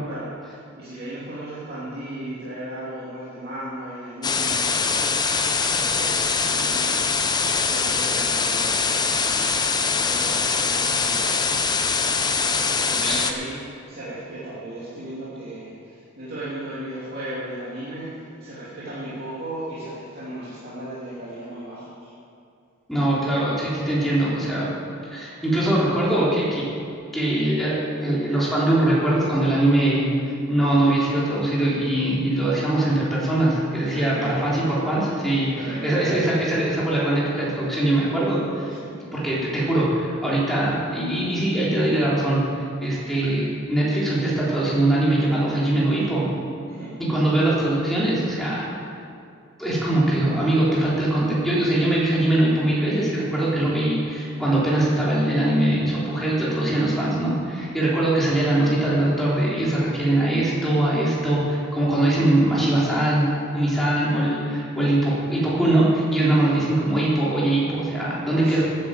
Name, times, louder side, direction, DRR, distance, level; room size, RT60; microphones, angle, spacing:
voice 1, 0.0-7.0 7.6-9.6 10.0-22.1 33.8-34.6 35.5-36.2 38.7-39.0 46.7-46.9 68.4-68.6, right 1 dB, 50° right, -9 dB, 2.6 m, -36 dB
sound 1, 4.2-13.3, left 5 dB, 20° left, 0.6 m, -23 dB
voice 2, 22.9-24.7 25.1-26.6 27.1-27.7 28.0-30.0 30.5-38.7 39.1-46.2 47.1-48.6 49.6-68.6, right 1 dB, ahead, -8 dB, 3.5 m, -22 dB
15.0 x 9.9 x 5.0 m, 2.4 s
head